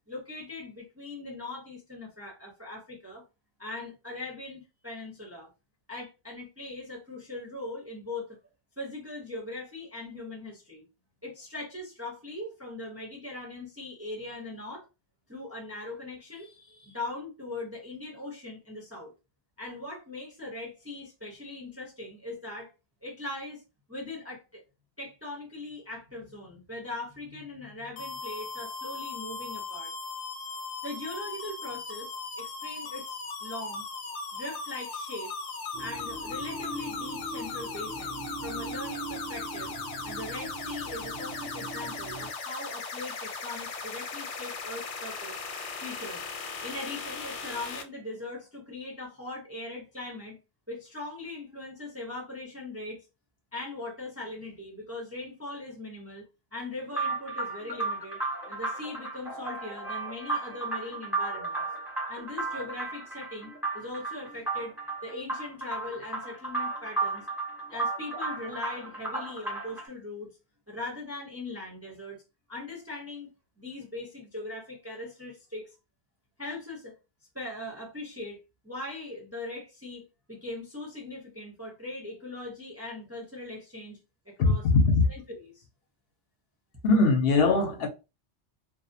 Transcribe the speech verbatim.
located between the northeastern Afra- Af- Africa and Arabian Peninsula, at, and it plays a crucial role in both physical geography and human history. It stretches roughly from the Mediterranean Sea area in the north through a narrow connection down toward the Indian Ocean in the south. And what makes the Red Sea especially interesting is that it lies within a t- tectonically active zone where the African and Arabian plates are slowly moving apart. The geological process explains its long, rift-like shape and relatively deep central basin. From a learning perspective, and the Red Sea is a perfect example of how a plate tectonics directly shape Earth's surface features. In addition, it's surrounding the deserts to create a hot, arid climate which strongly influences evaporation rates and water salinity because rainfall is minimal and river input is very limited and the sea becomes saltier than many other marine environments. And this geographic setting is also affected the ancient travel and settlement patterns as people relied heavily on coastal routes rather than inland deserts. Understanding these basic geographic characteristics helps us spe- uh, appreciate why the Red Sea became so significant for trade, ecology, and cultural exchange across centuries. Hmm, you know,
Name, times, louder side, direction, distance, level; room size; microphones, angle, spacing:
voice 1, 0.1-3.2 3.6-5.5 5.9-8.4 8.8-10.8 11.2-14.8 15.3-19.1 19.6-22.7 23.0-23.6 23.9-24.6 25.0-29.9 30.8-33.8 34.3-35.3 35.8-39.7 40.0-45.4 45.8-46.2 46.6-50.4 50.7-53.1 53.5-56.2 56.5-58.2 58.5-61.6 62.1-67.3 67.7-70.3 70.7-72.2 72.5-73.3 73.6-75.7 76.4-76.9 77.3-84.0 84.3-84.7 85.1-85.6, left 2 dB, 20° right, 0.5 m, -40 dB
sound 1, 28.0-47.8, left 4 dB, 85° left, 0.9 m, -38 dB
sound 2, 35.7-42.3, right 3 dB, 60° right, 0.7 m, -41 dB
sound 3, 56.9-69.9, right 3 dB, ahead, 0.9 m, -34 dB
voice 2, 84.4-85.0 86.8-87.9, left 3 dB, 65° left, 0.7 m, -21 dB
2.5 x 2.1 x 2.6 m
omnidirectional pair, 1.2 m